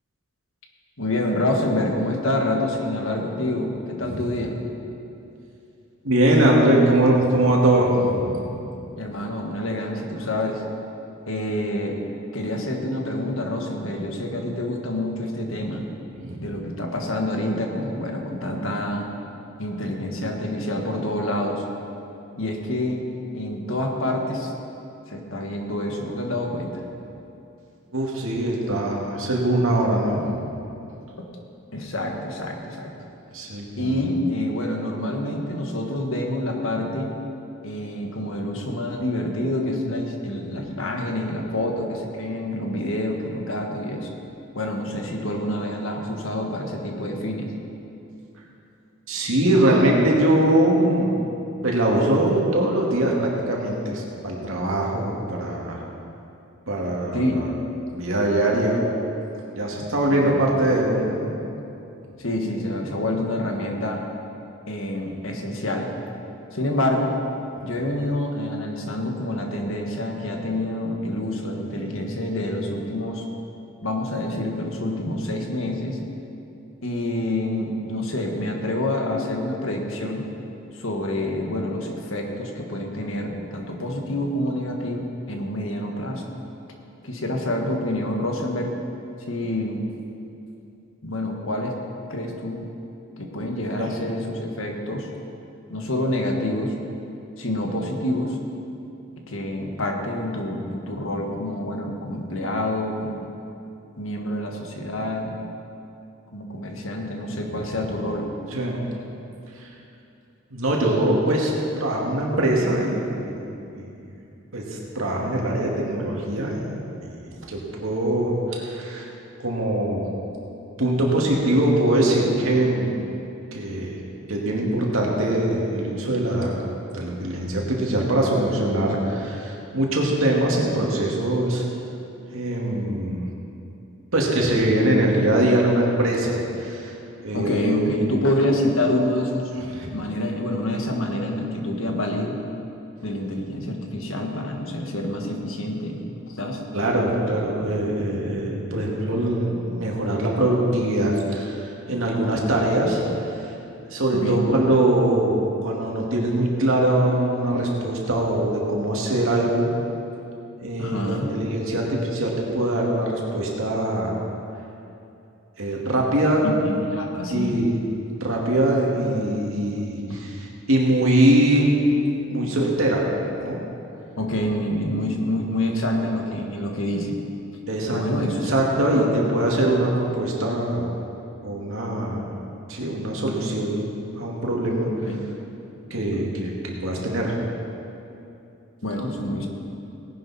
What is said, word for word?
Muy bien, Rosenberg, ¿cómo estás? Rato sin hablar contigo. ¿Qué tal tu día? Bien, Andrés, ¿cómo, cómo va todo? Mi hermano, una elegancia, tú sabes. Eh, quería hacerte una pregunta, Rosenberg. Yo sé que a ti te gusta mucho este tema de lo que está pasando ahorita con, bueno, con tanta inteligencia artificial por todos lados. Y es que en todas partes se está viendo eso. ¿No te has dado cuenta? Uf, sí, está, es el boom ahora, ¿no? Exacto, exacto, exacto. Y Sí. eh, bueno, normalmente nosotros vemos la parte eh, como del uso más divertido, que es la is- el- las imágenes, las fotos que se crean, que los videos, que los gatos y eso. Bueno, no sé si tú alguna vez las has usado para ese tipo de fines. Sí, realmente yo mm, pues la uso todos los días prácticamente, es para el trabajo, para, para Sí, la vida diaria. Ya se está volviendo parte de uno, ¿no? sí, sí, se, se ha vuelto una herramienta eh, esencial. Sin embargo, yo he venido eh, analizando como la tendencia que ha tenido el uso de la inteligencia desde los últimos, vamos a decir que los últimos seis meses. Y no sé, me atrevo a a hacer una predicción sobre, bueno, los efectos que pueden tener, tanto positivos como negativos, en un mediano plazo. Quisiera saber tu opinión, Rosenberg, si, bueno, cuáles crees tú que pueden llegar a ser esos efectos, no solo negativos, sino positivos, que impacten en tu, en tu rol como, bueno, como empleado, como miembro de la sociedad, como comerciante, no sé cuál sea tu rol. Sí. No, yo pues trabajo en una empresa y, y, pues trabajo en el área de tecnología y, y yo puedo como punto positivo puedo decir que, mm, que- que es bien importante el uso de la, de la inteligencia artificial para solucionar muchos temas y procesos em, pues que se viven en el día a día en una empresa. Ok, ok. Eh, ¿Y tú podrías citar uno de esos maneras, bueno, una de esas maneras en las que tú te has valido de la inteligencia artificial para, no sé, ser más eficiente, quizás? claro, claro. Eh, eh, por ejemplo, el mejorar la productividad en algunas tareas, sobre Ok, todo cuando, cuando no tienes muy clara una respuesta o de cómo hacer algo. Eh, la ajá, inteligencia artificial te puede dar una respuesta eh, rápida in- inmediata, sí. y rápida y, y muy, muy certera, ¿no? Ok, muy, muy, muy, muy muy exacta en lo que, en lo que dice. Exact- Bueno, eso es, Exacta y te puede hacer una propuesta o una, sí, una solución a un problema ok. que, que, que puedas tener. Bueno, eso es muy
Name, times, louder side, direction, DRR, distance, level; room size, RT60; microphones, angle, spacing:
voice 1, 1.0-4.6 8.9-10.6 11.3-12.0 12.3-15.8 16.4-19.1 19.6-21.6 22.4-23.0 23.3-24.5 25.1-26.8 31.2-31.3 31.7-32.9 33.8-37.1 37.6-44.1 44.5-47.5 57.1-57.4 60.1-60.4 62.2-64.0 64.7-65.9 66.5-67.1 67.6-73.2 73.8-76.0 76.8-80.2 80.7-86.2 87.0-88.7 89.3-89.8 91.0-91.7 92.1-92.7 93.2-95.1 95.7-96.7 97.4-98.4 99.3-103.3 104.0-105.4 106.3-108.3 112.3-112.4 137.3-139.4 139.9-142.4 143.0-146.6 154.1-154.4 160.8-161.3 166.4-167.6 170.1-170.2 174.2-177.2 177.9-179.1 185.1-185.3 186.1-186.3 188.8-189.5, left 1 dB, 80° left, 2 dB, 1.6 m, -27 dB
voice 2, 6.0-8.6 16.2-16.4 27.9-30.4 33.3-34.0 49.1-51.1 51.6-55.8 56.7-57.5 57.9-58.8 59.5-61.3 93.8-94.0 107.5-107.6 108.5-108.8 109.6-109.7 110.5-113.4 113.8-114.1 114.5-116.8 117.0-117.2 117.5-119.1 119.4-120.0 120.8-123.0 123.5-124.0 124.3-126.6 126.9-131.6 132.3-133.3 134.1-136.9 137.2-138.1 139.6-139.9 146.7-153.0 153.3-153.5 153.9-159.7 160.6-164.2 165.6-166.5 167.3-167.8 168.2-171.7 172.3-173.1 173.4-173.6 177.7-181.0 181.4-182.3 182.7-183.9 184.2-184.9 185.9-187.4, right 1 dB, 80° right, -2 dB, 2.3 m, -22 dB
18.0 x 11.0 x 4.3 m, 2.7 s
head